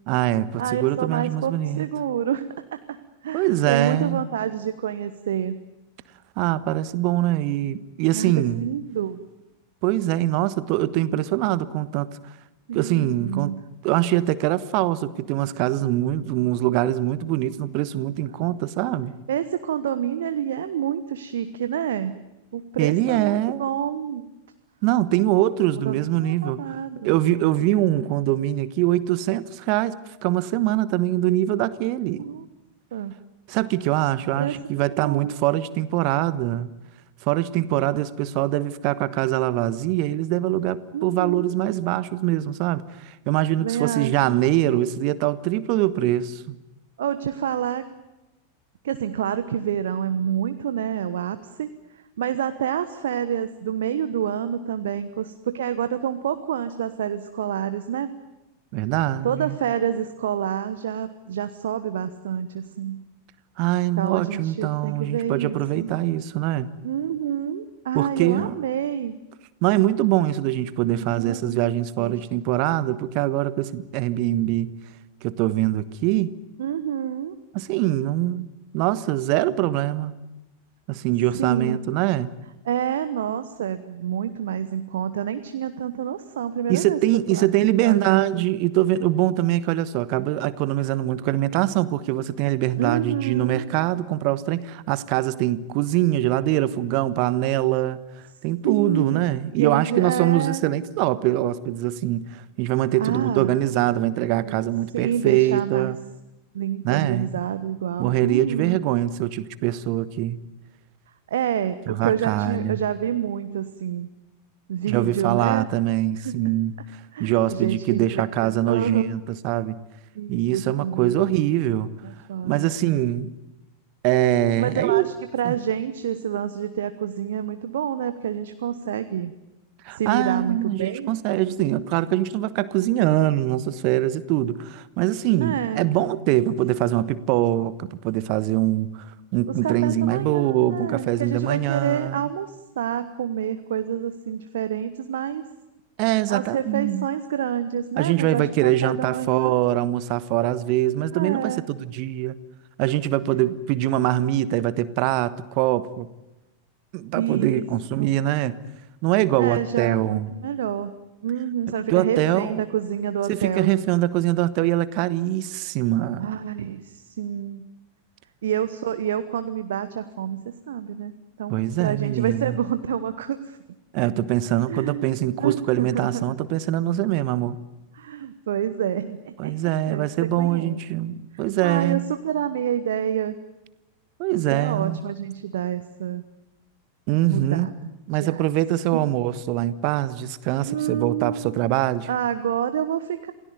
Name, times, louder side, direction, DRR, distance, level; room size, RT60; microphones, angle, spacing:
voice 1, 0.1-1.9 3.3-4.2 6.4-8.6 9.8-12.1 12.7-13.5 13.8-19.1 22.8-23.6 24.8-26.8 27.0-32.2 33.5-36.7 37.3-46.6 58.7-59.5 63.6-66.7 67.9-68.6 69.6-74.7 75.2-76.4 77.5-78.5 78.7-80.1 80.9-82.3 86.7-98.0 98.4-106.0 106.8-107.4 108.0-110.4 111.9-112.8 114.9-116.7 117.2-119.8 120.3-121.9 122.4-123.3 124.0-125.1 125.4-125.5 129.8-139.0 139.3-142.3 146.0-147.1 148.0-152.3 152.8-156.1 156.9-158.6 159.0-160.3 161.9-162.6 163.3-166.3 171.5-172.6 173.9-177.6 179.4-182.1 184.2-185.0 187.1-187.7 188.1-192.1, right 14 dB, 45° right, 17 dB, 1.3 m, -23 dB
voice 2, 0.6-2.5 2.7-3.0 3.2-5.6 8.1-9.2 12.7-13.6 19.3-22.2 22.5-24.2 25.8-27.2 32.1-32.5 32.9-33.1 34.4-35.4 40.9-41.5 43.6-44.4 47.0-47.8 48.8-51.7 52.2-58.1 59.2-63.0 64.0-65.9 66.8-69.1 71.0-71.6 72.0-72.2 74.4-74.6 76.6-77.4 81.3-81.8 82.6-87.0 87.3-87.5 87.8-88.4 92.8-93.7 98.6-99.2 99.6-100.6 103.0-103.6 104.4-104.6 104.9-106.0 106.5-108.8 111.3-114.1 114.7-115.7 116.2-116.3 117.1-119.1 120.1-121.2 121.7-122.7 124.6-129.3 129.9-131.4 135.4-135.9 139.6-145.4 146.3-149.6 151.1-151.6 157.1-157.6 158.0-158.1 159.4-160.9 161.2-163.7 166.2-167.7 168.4-171.1 171.4-173.6 174.0-174.1 174.7-175.1 175.4-176.2 177.9-179.6 179.9-180.1 180.4-180.8 181.6-183.4 184.5-186.2 187.3-187.7 188.2-188.4 188.9-189.0 190.6-191.6 192.1-193.3, right 9 dB, 60° right, 11 dB, 1.2 m, -28 dB
27.5 x 17.5 x 9.5 m, 0.99 s
figure-of-eight pair, 90°, 0 cm